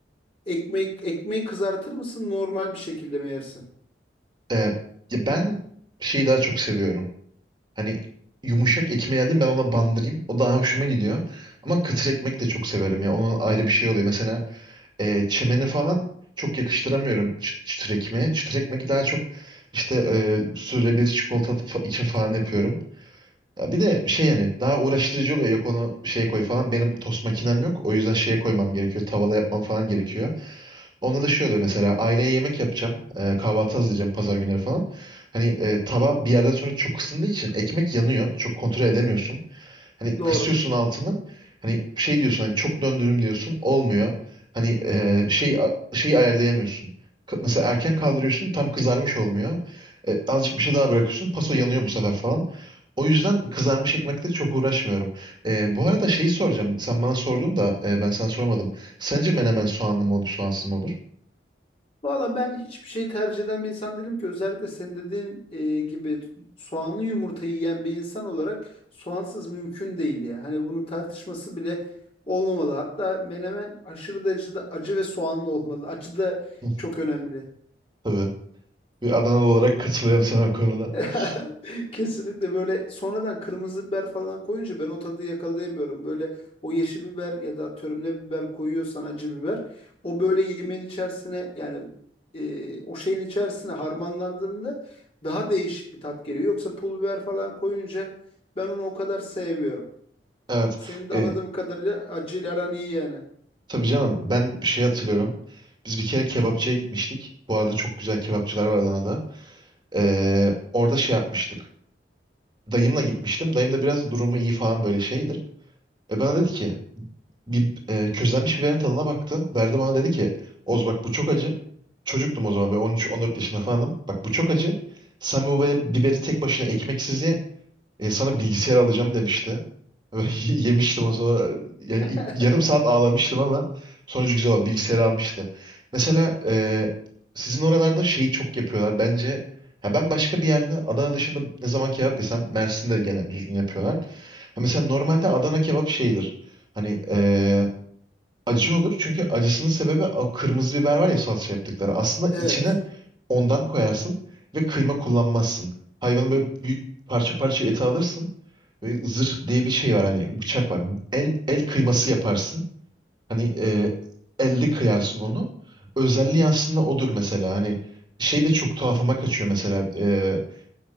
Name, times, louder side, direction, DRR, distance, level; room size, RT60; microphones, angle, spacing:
voice 1, 0.5-3.5 40.1-40.5 62.0-66.3 66.6-68.6 69.0-71.9 72.3-76.5 76.8-77.4 80.9-86.3 86.6-89.7 90.0-91.9 92.3-94.8 95.2-98.1 98.5-99.8 100.9-103.2 132.0-132.5 152.3-152.6, left 1 dB, 35° left, -4 dB, 3.0 m, -29 dB
voice 2, 5.1-5.6 6.0-7.1 7.8-8.0 8.4-16.0 16.4-23.1 23.6-44.1 44.5-46.8 47.3-60.9 76.6-76.7 78.0-78.3 79.0-80.9 81.2-81.3 100.5-101.3 103.7-105.3 105.8-109.6 109.9-111.5 112.7-115.4 116.1-117.0 117.5-120.3 120.7-121.5 122.1-123.9 124.3-124.7 125.2-127.4 128.0-129.6 130.1-136.9 137.4-139.4 139.8-146.3 146.8-147.7 148.5-152.8 153.3-154.1 154.5-155.7 156.0-156.7 157.1-158.3 158.8-162.6 163.3-163.9 164.4-165.5 166.0-167.7 168.2-170.4, right 1 dB, 25° right, 1 dB, 2.4 m, -23 dB
10.5 x 7.2 x 6.2 m, 0.62 s
head